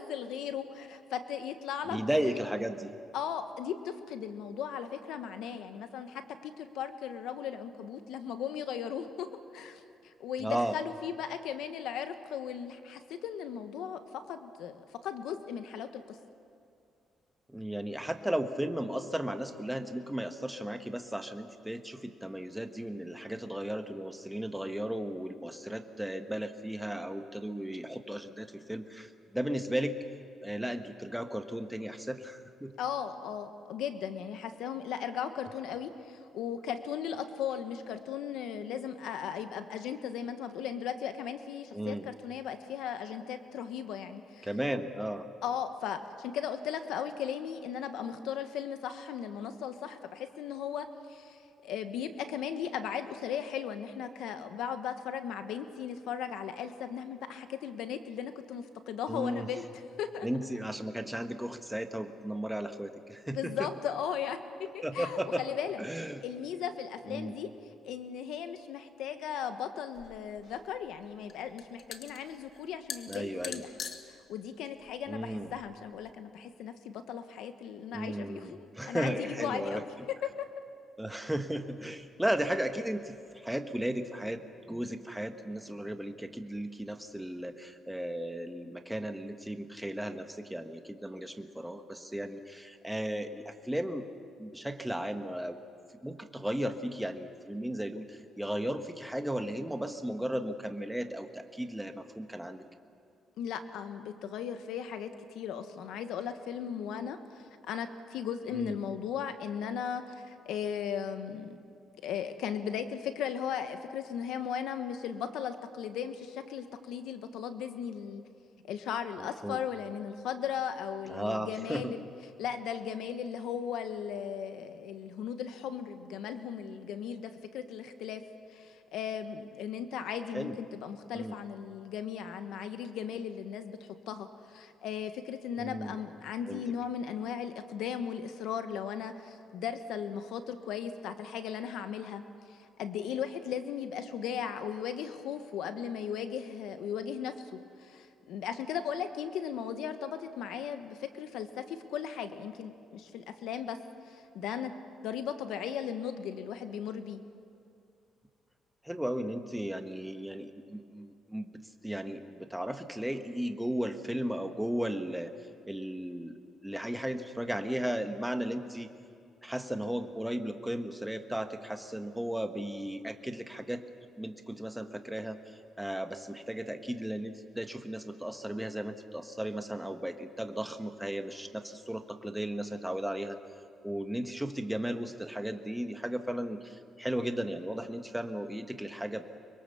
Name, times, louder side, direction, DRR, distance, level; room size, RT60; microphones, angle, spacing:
voice 1, 0.0-2.3 3.1-14.0 14.3-16.2 32.8-44.5 45.4-59.7 60.0-60.3 63.3-65.8 66.2-67.5 67.8-73.6 74.1-79.9 103.4-111.6 112.0-118.2 118.7-122.0 122.4-128.2 128.5-142.2 142.5-153.8 154.0-154.7 155.0-157.2, left 8 dB, 85° left, 9 dB, 1.4 m, -37 dB
voice 2, 1.8-2.9 10.4-10.8 17.5-30.0 30.4-32.7 41.7-42.1 44.4-45.3 59.1-59.5 60.2-63.7 64.8-66.2 67.1-67.3 73.1-73.6 75.1-75.5 77.9-79.8 81.0-84.4 84.7-94.0 94.4-95.6 96.0-102.6 108.5-108.8 119.2-119.6 121.1-121.9 130.3-130.6 131.1-131.3 135.6-136.0 136.5-136.7 158.8-161.5 161.8-165.3 165.7-166.4 166.6-168.9 169.4-173.8 174.2-183.4 183.8-189.3, right 1 dB, 5° right, 6 dB, 1.5 m, -35 dB
sound 1, 69.9-76.1, left 7 dB, 60° left, 1.4 m, -46 dB
25.0 x 22.0 x 7.1 m, 2.4 s
cardioid pair, 90°, 0 cm